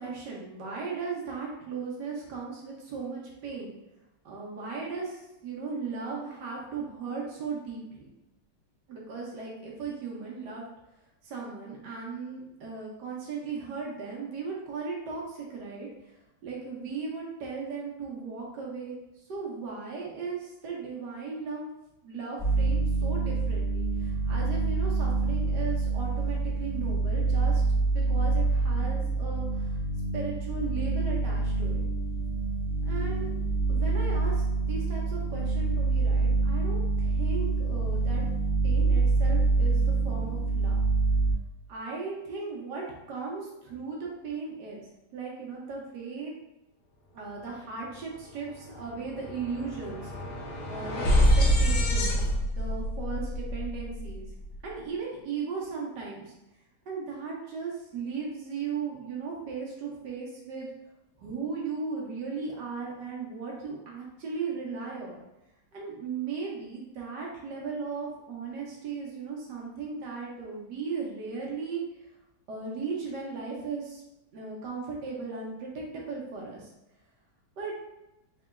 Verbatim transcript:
Question: why does that closeness comes with so much pain? Uh, why does, you know, love have to hurt so deeply? Because, like, if a human loved someone and uh, constantly hurt them, we would call it toxic, right? Like, we would tell them to walk away. So why is the divine love love framed so differently, as if, you know, suffering is automatically noble just because it has a spiritual label attached to it? And when I ask these types of questions to me, right, I don't think uh, that pain itself is the form of love. I think what comes through the pain is, like, you know, the way uh, the hardship strips away the illusions, uh, the expectations, the false dependencies, and even ego sometimes. And that just leaves you, you know, face to face with who you really are and what you actually rely on. And maybe that level of honesty is, you know, something that uh, we rarely uh, reach when life is uh, comfortable and predictable for us. But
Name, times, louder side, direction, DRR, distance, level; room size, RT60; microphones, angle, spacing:
voice 1, 0.0-3.7 4.2-8.1 8.9-10.6 11.2-15.9 16.4-19.0 19.3-21.7 22.0-27.6 27.9-29.8 30.1-31.8 32.8-33.3 33.7-38.2 38.6-40.8 41.7-44.9 45.1-46.3 47.1-50.1 50.7-54.3 54.6-56.3 56.9-60.7 61.2-65.2 65.7-71.8 72.5-74.0 74.3-76.7 77.6-77.7, right 4 dB, 70° right, -3 dB, 1.4 m, -37 dB
sound 1, 22.4-41.3, right 3 dB, 5° left, 1.0 m, -26 dB
sound 2, 47.9-48.0 48.3-54.6, equal, 70° left, 1.1 m, -27 dB
3.7 x 3.2 x 2.4 m, 0.94 s
omnidirectional pair, 2.0 m